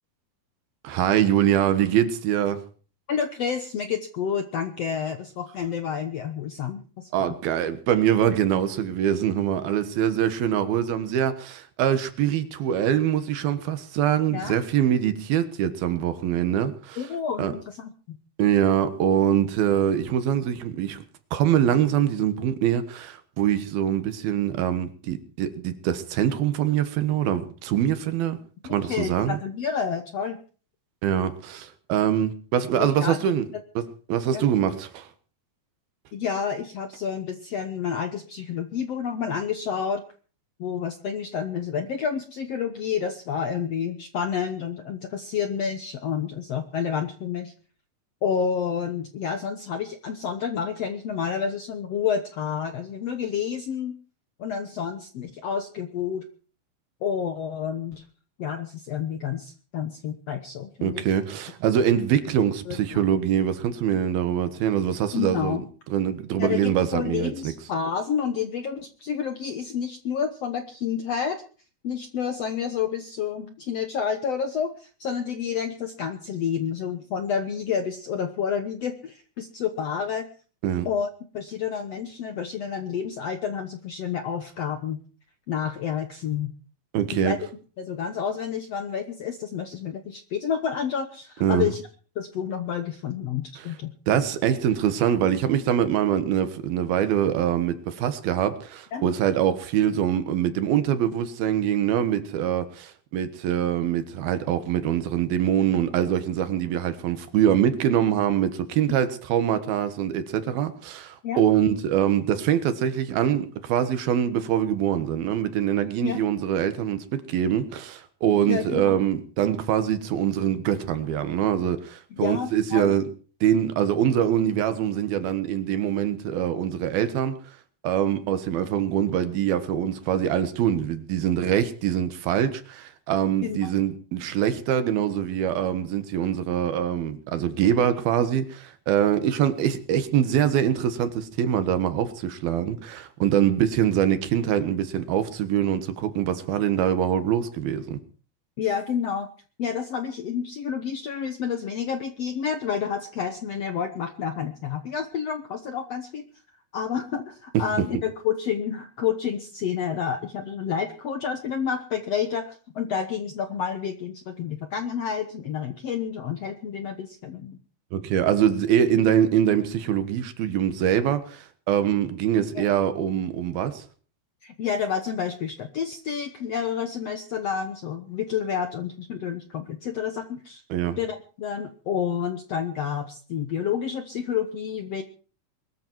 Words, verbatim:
Hi Julia, wie geht's dir? Hallo Chris, mir geht's gut, danke. Das Wochenende war irgendwie erholsam. Was war Ah, bei geil. Bei mir war genauso gewesen. Haben wir alles sehr, sehr schön erholsam, sehr äh, spirituell, muss ich schon fast sagen. Sehr Ja? viel meditiert jetzt am Wochenende. Oh, Äh, interessant. ja, und äh, ich muss sagen, so ich, ich komme langsam diesem Punkt näher, wo ich so ein bisschen ähm, die, die, die, das Zentrum von mir finde oder zu mir finde. Kann man das so Okay, sagen? gratuliere, toll. Ja. Ähm, was, also was hast Ja, du denn, was, was hast du ja, gemacht? ja, ich habe so ein bisschen mein altes Psychologiebuch nochmal angeschaut, wo was drin gestanden ist über Entwicklungspsychologie. Das war irgendwie spannend und interessiert mich und ist auch relevant für mich. Und ja, sonst habe ich am Sonntag mache ich eigentlich normalerweise so einen Ruhetag. Also ich habe nur gelesen und ansonsten nicht ausgeruht. Und ja, das ist irgendwie ganz, ganz hilfreich so, finde ich. Okay, also Entwicklungspsychologie, was kannst du mir denn darüber erzählen? Also was hast du da so Genau. drin Ja, drüber da gelesen, gibt weil es es so sagt mir jetzt nichts. Lebensphasen und die Entwicklungspsychologie ist nicht nur von der Kindheit, nicht nur, sagen wir so, bis zu Teenageralter oder so, sondern die geht eigentlich das ganze Leben, so von der Wiege bis oder vor der Wiege bis zur Bahre. Ja, Und verschiedene Menschen in verschiedenen Lebensaltern haben so verschiedene Aufgaben nach Erikson. Ich okay, weiß nicht mehr so ganz auswendig, wann welches ist, das möchte ich mir wirklich später nochmal anschauen, aber ja. ich habe das Buch nochmal gefunden und Das ist echt interessant, weil ich habe mich damit mal eine, eine Weile äh, mit befasst gehabt, wo ja, es halt auch viel so mit dem Unterbewusstsein ging, ne, mit, äh, mit, äh, mit halt auch mit unseren Dämonen und all solchen Sachen, die wir halt von früher mitgenommen haben, mit so Kindheitstraumata und et cetera. ja, Und ähm, das fängt tatsächlich an, quasi schon bevor wir geboren sind, ne? Mit den Energien, die ja, unsere Eltern uns mitgeben und ja, genau. ähm, dann quasi zu unseren Göttern werden. Ne? Also für uns Ja, ist ja voll. den, also unser Universum sind ja dann in dem Moment äh, unsere Eltern, ähm, aus dem einfachen Grund, weil die ja für uns quasi alles tun. Die sind recht, die sind falsch. Ähm, die Genau. sind schlechter, genauso wie ähm, sind sie unsere, ähm, also Geber quasi. Äh, ist schon echt, echt ein sehr, sehr interessantes Thema, da mal aufzuschlagen und dann ein bisschen seine Kindheit ein bisschen aufzuwühlen und zu gucken, was war denn da überhaupt los gewesen. Ja, genau. Ja, das habe ich im Psychologiestudium ist mir das weniger begegnet, weil da hat es geheißen, wenn ihr wollt, macht nachher eine Therapieausbildung, kostet auch ganz viel. Aber ähm, in der Coaching, Coaching-Szene, da, ich habe eine Life-Coach-Ausbildung gemacht bei Greta und da ging es nochmal, wir gehen zurück in die Vergangenheit, zum inneren Kind und helfen dem ein bisschen. Okay, also eher in dein, in deinem Psychologiestudium selber ähm, ging es Ja. eher um, um was? Ja, da war zum Beispiel Statistik, mehrere Semester lang, so Mittelwert und natürlich kompliziertere Sachen Ja. berechnen. Und dann gab es die biologische Psychologie,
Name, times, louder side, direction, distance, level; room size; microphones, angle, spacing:
voice 1, 0.8-2.6 7.1-17.1 17.4-17.5 18.4-21.0 21.3-28.4 28.6-29.4 31.0-33.5 33.8-35.1 60.8-65.6 65.9-67.5 80.6-80.9 86.9-87.3 91.4-91.7 93.6-93.7 94.1-123.0 123.4-127.4 127.8-148.0 157.5-157.6 167.9-173.8 180.7-181.0, right 10 dB, 75° right, 3.2 m, -24 dB
voice 2, 3.1-7.3 14.3-14.6 17.0-18.2 28.6-30.4 32.7-33.3 34.3-34.4 36.1-40.0 40.6-47.5 48.2-54.0 54.4-56.2 57.0-58.0 58.4-61.1 62.7-63.0 65.1-65.7 66.4-71.4 71.8-80.3 80.8-81.1 81.3-85.0 85.5-86.5 87.1-87.4 87.8-91.8 92.1-94.2 98.9-99.0 111.2-111.4 116.0-116.2 118.5-119.0 122.1-122.9 133.4-133.7 148.6-149.3 149.6-156.2 156.7-167.6 172.5-172.6 174.4-180.6 181.0-185.0, left 7 dB, 70° left, 1.5 m, -29 dB
22.0 x 13.5 x 4.6 m
omnidirectional pair, 4.4 m